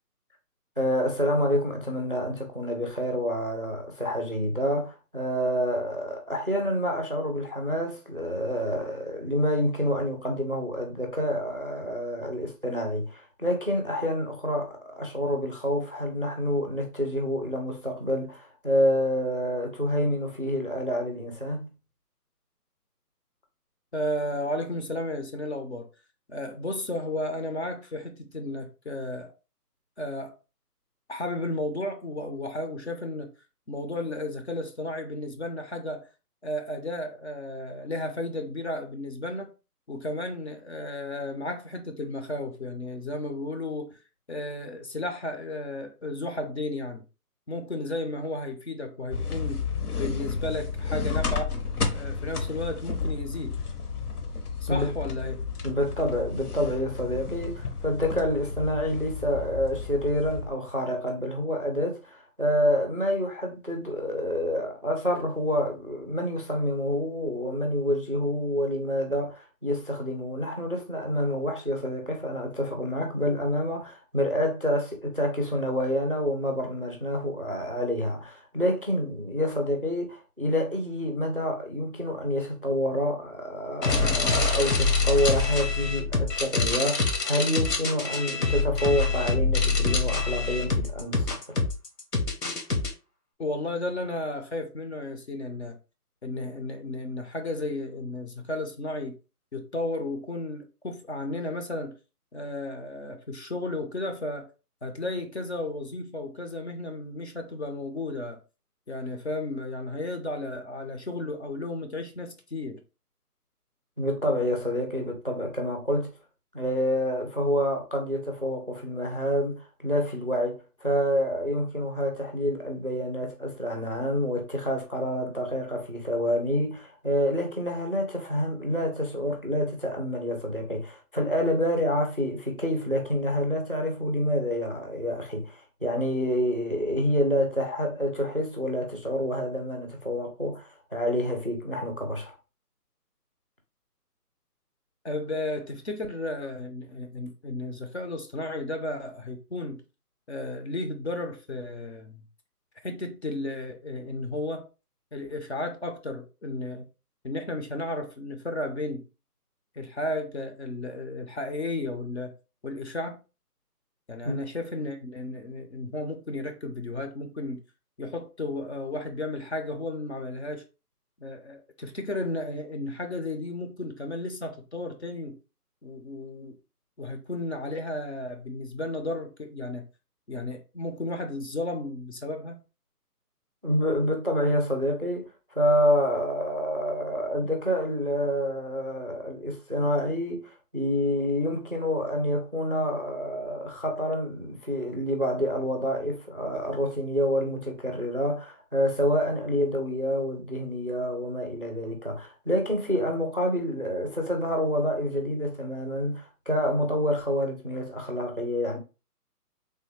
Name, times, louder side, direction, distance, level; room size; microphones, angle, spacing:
voice 1, 0.8-21.7 54.7-54.9 55.6-91.6 114.0-116.1 116.5-142.4 164.2-164.4 183.6-185.3 185.6-208.8, equal, 40° right, 0.4 m, -28 dB
voice 2, 23.9-25.9 26.3-29.3 30.0-30.3 31.1-33.3 33.7-36.1 36.4-39.5 39.9-43.9 44.3-47.0 47.5-49.6 50.0-51.5 51.9-53.6 54.6-55.4 93.4-95.8 96.2-99.2 99.5-102.0 102.3-104.5 104.8-108.4 108.9-112.8 145.0-149.8 150.3-152.2 152.8-154.6 155.1-156.9 157.2-159.1 159.7-162.3 162.6-163.2 164.1-167.6 168.0-170.6 171.2-175.4 175.8-176.6 177.0-179.9 180.3-182.6, left 2 dB, 45° left, 0.5 m, -33 dB
sound 1, 49.1-60.5, left 5 dB, 70° left, 0.8 m, -32 dB
sound 2, 83.8-92.9, left 4 dB, 85° left, 1.2 m, -25 dB
3.2 x 2.2 x 3.1 m
hypercardioid pair, 165°, 47 cm